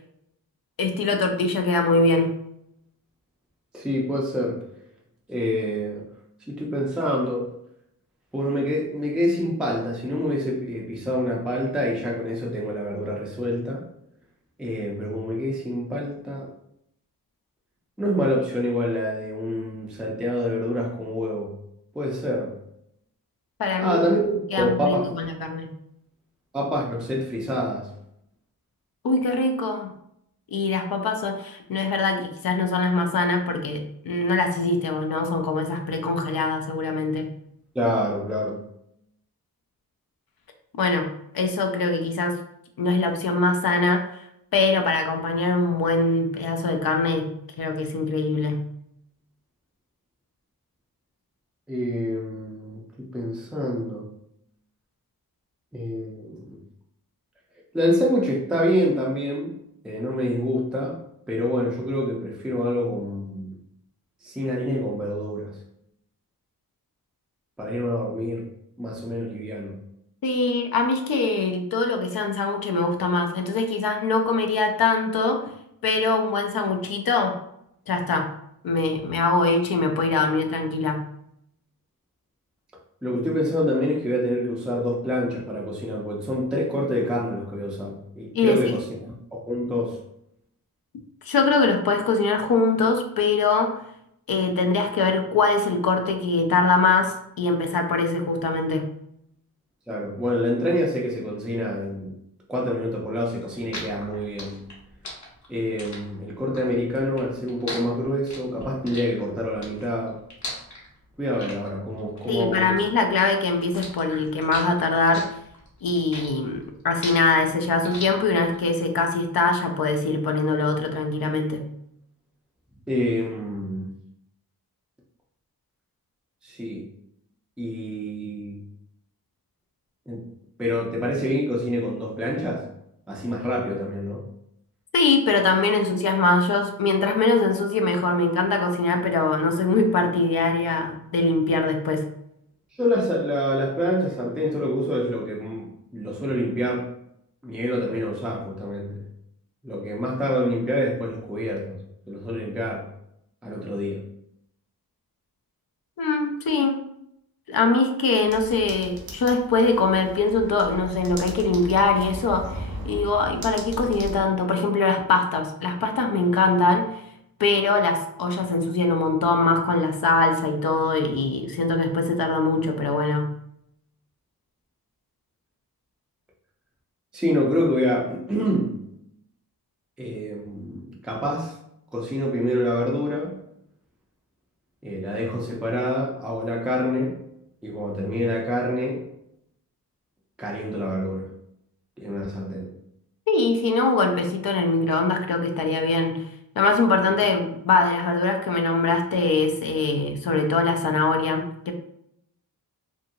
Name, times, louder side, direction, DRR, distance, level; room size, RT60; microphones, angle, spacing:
voice 1, 0.8-2.4 23.6-24.0 24.5-25.7 29.0-29.9 30.5-37.3 40.8-42.4 42.8-44.0 44.5-47.3 47.6-48.6 70.2-75.4 75.8-77.4 77.9-78.3 78.6-81.0 88.3-88.8 91.3-93.8 94.3-98.9 112.3-115.2 115.8-121.7 134.9-142.1 156.0-156.8 157.5-167.0 167.4-173.3 193.3-196.2 196.6-201.7, left 3 dB, 70° left, 5 dB, 0.5 m, -22 dB
voice 2, 3.7-4.6 5.3-6.1 6.5-7.5 8.3-13.8 14.6-16.5 18.0-21.5 21.9-22.6 23.8-25.1 26.5-27.9 37.7-38.6 51.7-54.1 55.7-56.6 57.7-59.6 59.8-61.0 61.3-63.5 64.2-65.6 67.6-68.5 68.8-69.8 83.0-89.1 89.5-90.0 99.9-102.2 102.5-104.6 105.5-110.2 111.2-112.8 122.9-123.9 126.4-126.9 127.6-128.6 130.1-130.3 130.6-132.7 133.1-134.3 142.8-146.9 147.4-149.0 149.6-151.8 152.1-152.9 153.4-154.1 177.1-178.8 180.0-181.6 181.9-183.4 184.8-187.2 187.6-189.0 190.4-191.3 192.0-192.7 197.1-197.2, equal, ahead, -3 dB, 0.4 m, -26 dB
sound 1, 103.3-113.1 113.5-118.6, left 1 dB, 50° left, 0.9 m, -38 dB
sound 2, 158.2-164.2, right 1 dB, 70° right, 0.7 m, -37 dB
2.7 x 2.7 x 2.6 m, 0.75 s
wide cardioid pair, 145°, 37 cm